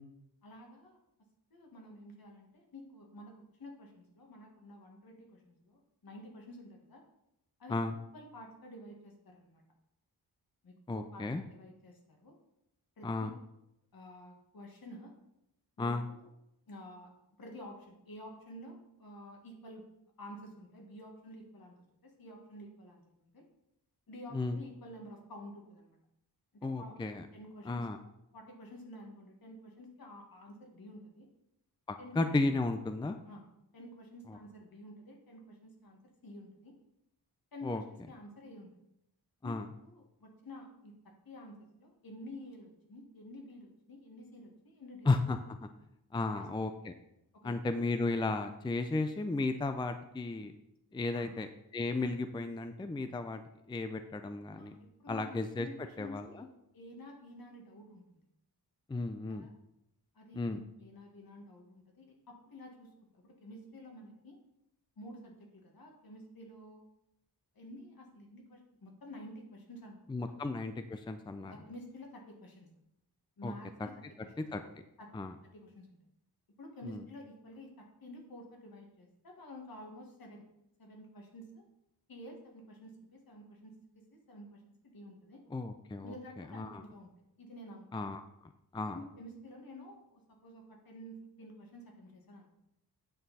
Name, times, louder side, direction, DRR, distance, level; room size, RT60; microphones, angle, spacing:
voice 1, 0.4-1.0 1.5-7.0 7.6-7.8 8.1-9.6 10.6-11.3 11.5-12.4 13.0-13.3 13.9-15.1 15.8-16.3 16.7-17.1 17.4-19.8 20.2-21.7 22.0-23.5 24.1-26.0 26.5-26.9 27.3-31.3 32.0-32.3 33.3-33.5 33.7-36.7 37.5-38.7 39.4-40.9 41.3-45.2 46.3-46.5 47.3-47.6 51.1-51.3 54.5-58.0 59.4-59.5 60.2-64.4 65.0-66.8 67.6-70.3 71.5-72.7 73.4-74.3 75.0-75.1 75.4-76.0 76.6-80.4 80.8-81.6 82.1-85.4 86.0-87.1 87.4-88.0 88.9-92.5, left 1 dB, 60° left, 1 dB, 1.9 m, -50 dB
voice 2, 10.9-11.4 13.0-13.3 15.8-16.1 24.3-24.6 26.6-27.2 27.7-28.0 31.9-33.2 34.3-34.4 37.6-37.8 39.4-39.7 45.1-45.7 46.1-46.9 47.4-50.5 50.9-51.5 51.7-53.4 53.7-54.8 55.1-55.7 56.0-56.5 58.9-59.5 60.4-60.6 70.1-71.5 73.4-73.5 74.5-74.6 75.1-75.3 76.9-77.0 85.5-86.1 86.5-86.8 87.9-88.2 88.7-89.0, left 3 dB, 10° left, 8 dB, 0.4 m, -34 dB
9.1 x 6.4 x 4.2 m, 0.83 s
wide cardioid pair, 125°, 40 cm